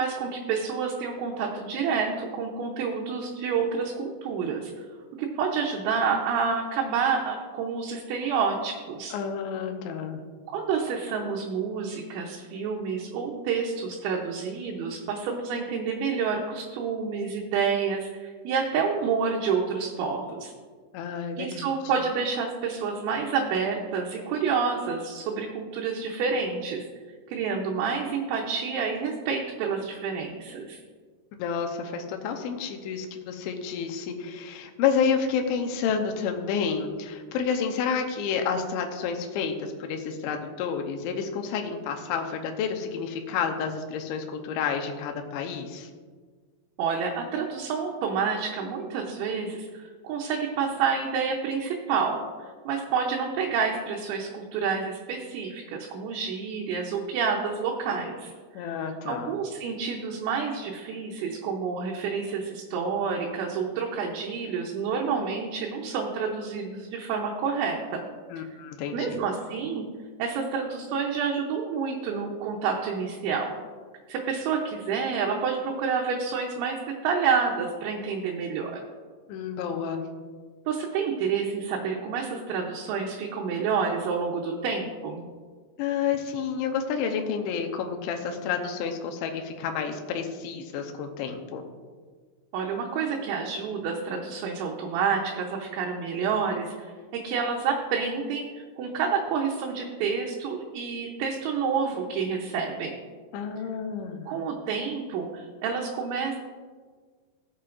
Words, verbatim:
faz com que pessoas tenham contato direto com conteúdos de outras culturas, o que pode ajudar a acabar com os estereótipos. Ah, tá. Quando acessamos músicas, filmes ou textos traduzidos, passamos a entender melhor costumes, ideias e até o humor de outros povos. Ah, é Isso verdade. pode deixar as pessoas mais abertas e curiosas sobre culturas diferentes, criando mais empatia e respeito pelas diferenças. Nossa, faz total sentido isso que você disse. Mas aí eu fiquei pensando também, porque assim, será que as traduções feitas por esses tradutores, eles conseguem passar o verdadeiro significado das expressões culturais de cada país? Olha, a tradução automática muitas vezes consegue passar a ideia principal, mas pode não pegar expressões culturais específicas, como gírias ou piadas locais. Ah, tá. Alguns sentidos mais difíceis, como referências históricas ou trocadilhos, normalmente não são traduzidos de forma correta. Hum, Mesmo entendi. assim, essas traduções já ajudam muito no contato inicial. Se a pessoa quiser, ela pode procurar versões mais detalhadas para entender melhor. Hum, boa. Você tem interesse em saber como essas traduções ficam melhores ao longo do tempo? Ah, sim, eu gostaria de entender como que essas traduções conseguem ficar mais precisas com o tempo. Olha, uma coisa que ajuda as traduções automáticas a ficarem melhores é que elas aprendem com cada correção de texto e texto novo que recebem. Ah, Com o tempo, elas começam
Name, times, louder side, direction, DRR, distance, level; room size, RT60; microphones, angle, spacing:
voice 1, 0.0-4.7 5.2-9.1 10.5-20.5 21.4-26.9 27.3-30.8 46.8-58.8 59.1-68.1 68.9-69.9 70.2-73.5 74.1-78.8 80.7-85.3 92.5-103.0 104.3-106.4, right 5 dB, 80° right, -1 dB, 3.1 m, -29 dB
voice 2, 9.1-10.2 20.9-21.7 31.4-45.9 58.5-59.3 68.3-69.2 79.3-80.0 85.8-91.6 103.3-104.4, left 6 dB, 80° left, 4 dB, 3.1 m, -30 dB
18.0 x 6.6 x 2.5 m, 1.5 s
omnidirectional pair, 5.5 m